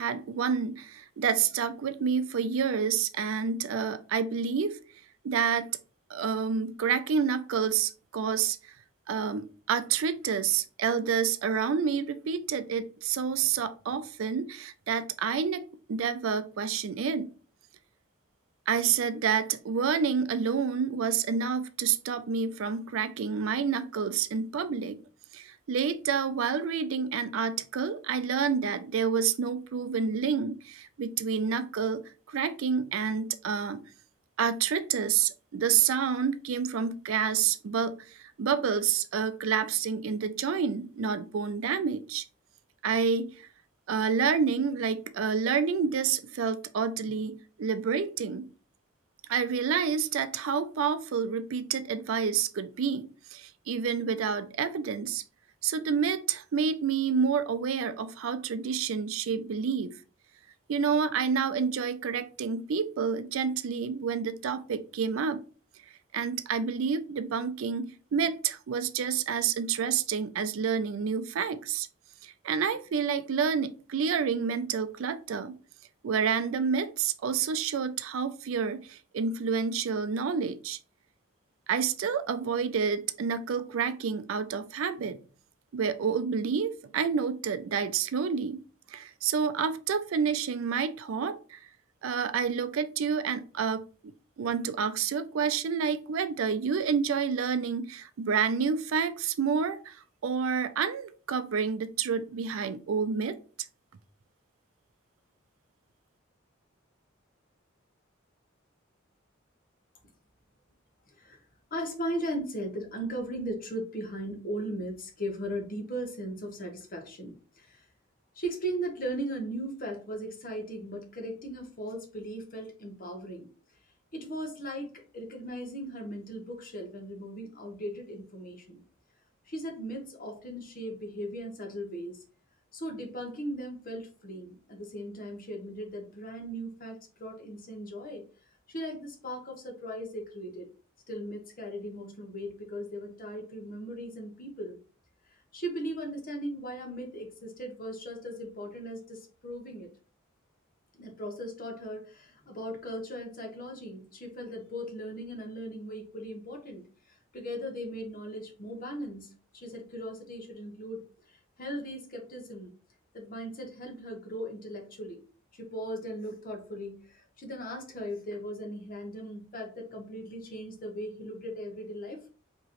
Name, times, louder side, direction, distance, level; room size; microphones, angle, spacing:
voice 1, 0.0-4.8 5.2-5.7 6.1-8.6 9.1-17.3 18.7-25.0 25.3-32.0 32.3-33.8 34.4-42.3 42.8-43.5 43.9-48.5 49.3-55.2 55.6-60.0 60.7-65.4 66.1-71.9 72.2-75.5 76.0-80.8 81.7-85.2 85.7-88.6 88.9-91.6 92.0-93.8 94.4-103.4, right 6 dB, 75° right, 0.4 m, -29 dB
voice 2, 111.1-111.4 111.7-117.9 118.3-123.5 124.1-128.8 129.5-132.2 132.7-138.2 138.7-140.7 141.1-144.8 145.3-149.9 150.9-161.0 161.3-162.7 163.1-165.2 165.5-172.2, right 1 dB, 45° left, 1.1 m, -38 dB
4.8 x 3.0 x 3.0 m
head